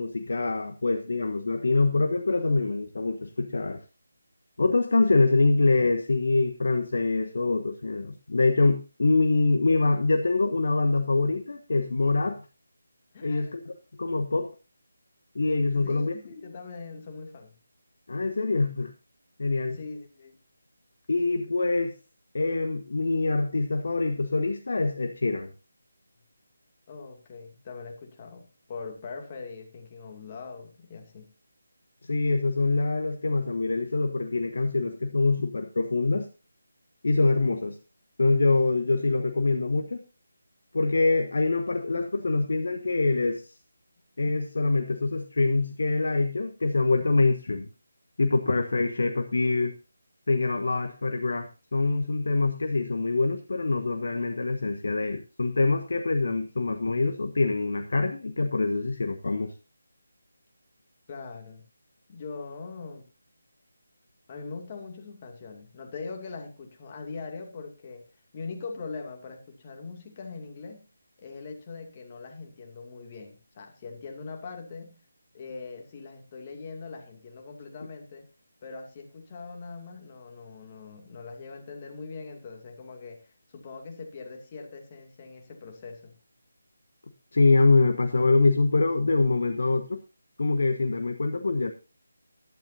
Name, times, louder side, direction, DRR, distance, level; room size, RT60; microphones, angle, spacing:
voice 1, 0.0-3.8 4.6-12.4 13.2-13.7 14.0-14.5 15.3-16.1 18.1-18.9 19.4-19.8 21.1-21.9 22.3-25.5 32.1-36.3 37.0-37.8 38.2-40.0 40.7-43.4 44.2-47.7 48.2-49.7 50.3-59.5 87.3-90.0 90.4-91.7, left 3 dB, 50° left, 5 dB, 1.1 m, -24 dB
voice 2, 13.1-13.6 15.7-17.5 19.6-20.4 26.9-31.3 61.1-61.6 62.1-63.0 64.3-68.0 68.3-70.8 71.2-75.0 75.3-78.3 78.6-83.2 83.5-86.1, left 4 dB, 25° left, 2 dB, 2.5 m, -41 dB
15.0 x 12.0 x 2.7 m, 0.32 s
figure-of-eight pair, 155°, 0 cm